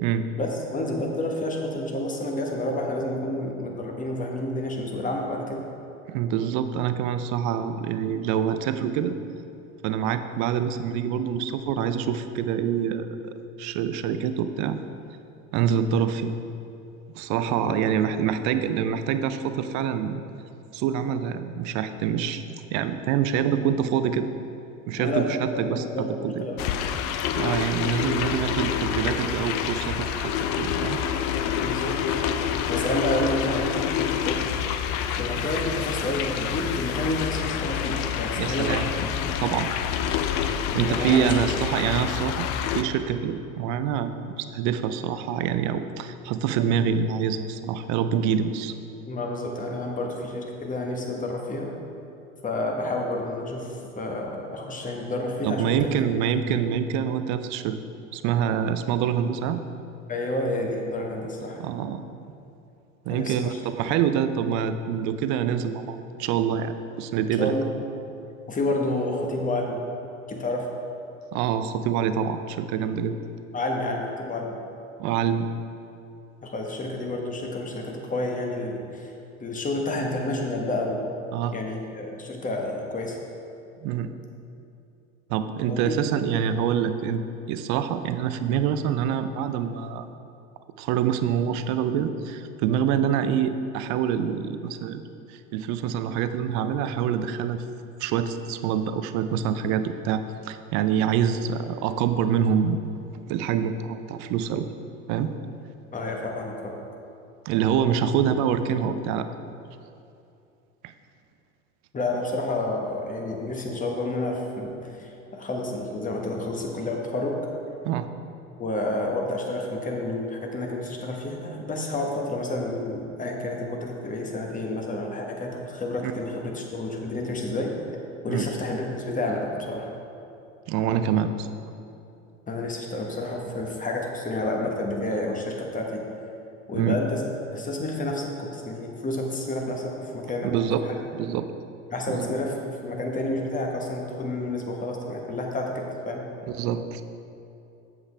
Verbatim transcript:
امم. بس وانزل بقى اتدرب فيه عشان خاطر ان شاء الله السنه الجايه سنه رابعه احنا لازم نكون متدربين وفاهمين الدنيا عشان سوق العمل بعد كده. بالظبط، انا كمان الصراحه يعني لو هتسافر كده فانا معاك. بعد مثلا ما نيجي برضه من السفر عايز اشوف كده ايه ش- شركات وبتاع انزل اتدرب فيها الصراحه. يعني مح- محتاج محتاج ده عشان خاطر فعلا سوق العمل مش هيحت مش يعني فاهم، مش هياخدك وانت فاضي كده، مش لا هياخدك لا بشهادتك بس بتاعت بالظبط الكليه. بالكلام ده. اه يعني لازم لازم ياخد تدريباتك بقى وكورساتك وكده، فاهم. بالظبط. بس انا بقى اقول لك على حته حته الطب، لما تلاقي في تخصص اول ما تدخل في المكان اللي انت عايز تشتغل فيه يا هتسهل لك سلام، حياتك. طبعا. انت يعني في انا الصراحه يعني انا الصراحه في شركه كده معينه مستهدفها الصراحه يعني، او حاطه في دماغي ان عايزها الصراحه، يا رب تجيلي بس. ما بالظبط انا كمان برضو في شركه كده نفسي اتدرب فيها، فبحاول برضو ان انا اشوف آه، اخش يعني اتدرب فيها طب ما اشوف يمكن ما تدريب. يمكن ما يمكن انا وانت نفس الشركه. اسمها اسمها دار الهندسه. ايوه هي دي درجه هندسه صح. اه. ما نفسي يمكن. اخش طب ما حلو ده. طب ما لو كده ننزل مع بعض ان شاء الله يعني، بس ان نتقابل شاء هناك. الله. وفي برضو خطيب وعلمي، اكيد تعرفه. اه خطيب علي طبعا، شركه جامده جدا. علمي علمي خطيب وعلمي. وعلمي. خلاص الشركه دي برضو شركه من الشركات القويه يعني ال- الشغل بتاعها انترناشونال بقى و اه. يعني آه، شركه كويسه. مم. طب انت ودي اساسا يعني هقول لك انت الصراحه يعني انا في دماغي مثلا ان انا بعد ما اتخرج مثلا وهو اشتغل وكده، في دماغي بقى ان انا ايه احاول ال- مثلا الفلوس مثلا لو حاجات اللي انا هعملها احاول ادخلها في في شويه استثمارات بقى وشويه مثلا حاجات وبتاع. يعني عايز اكبر منهم في الحجم بتاع بتاع فلوس قوي، فاهم. اه يا فاهمك فاهمك. اللي هو مش هاخدها بقى واركنها وبتاع، لا. لا انا بصراحه يعني نفسي ان شاء الله ان انا في اخلص ال- زي ما قلت لك اخلص الكليه والتخرج اه. و- وابدا اشتغل في مكان من الحاجات اللي انا كان نفسي اشتغل فيها، بس هقعد فتره مثلا ايا كانت المده تكتب ايه سنتين مثلا ولا حاجه تاخد خبره تكتب لي خبره الشغل وتشوف الدنيا تمشي ازاي. ونفسي امم. افتح البيزنس بتاعي انا بقى بصراحه. وانا كمان بصراحه. انا نفسي اشتغل بصراحه في في حاجه تخصني على المكتب بتاعي او الشركه بتاعتي، ويبقى امم. انت تستثمر في نفسك وتستثمر فلوسك تستثمرها في نفسك وفي مكانك وفي بالظبط حاجه بالظبط احسن ما بالظبط تستثمرها في في مكان تاني مش بتاعك اصلا وتاخد منه نسبه وخلاص تبقى كلها بتاعتك انت فاهم. بالظبط.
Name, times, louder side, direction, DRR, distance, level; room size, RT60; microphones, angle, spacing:
voice 1, 0.4-5.6 17.6-17.9 24.9-26.8 31.4-32.0 32.7-34.4 35.1-38.8 39.2-39.4 40.7-41.5 49.1-51.7 52.4-55.9 60.1-61.6 63.1-63.6 67.4-67.7 68.5-69.8 70.3-70.7 73.5-74.6 76.4-79.1 79.4-81.0 81.5-83.2 85.7-86.0 105.9-106.8 111.9-117.4 118.6-127.7 128.2-129.9 132.5-136.0 136.7-137.2 137.5-140.9 141.9-146.2, left 1 dB, 20° left, 1 dB, 1.3 m, -30 dB
voice 2, 6.1-9.1 9.8-13.3 13.6-14.8 15.5-16.3 17.1-20.2 20.7-22.4 22.7-24.3 24.9-26.5 27.4-30.3 30.6-31.0 38.4-38.9 39.4-39.7 40.7-42.5 42.7-48.7 55.4-57.8 58.1-59.6 61.6-62.0 63.0-67.5 71.3-73.2 75.0-75.5 81.3-81.5 83.8-84.1 85.3-90.1 90.8-95.0 95.3-97.6 98.0-102.8 103.3-104.7 105.1-105.3 107.5-109.3 110.8-110.9 117.8-118.1 126.0-126.1 128.3-128.4 130.7-131.5 136.7-137.0 140.4-141.5 142.1-142.3 146.6-147.0, right 8 dB, 50° right, 10 dB, 0.5 m, -26 dB
sound 1, 26.6-42.8, left 9 dB, 50° left, 0.5 m, -27 dB
7.9 x 7.4 x 3.4 m, 2.7 s
hypercardioid pair, 80°, 39 cm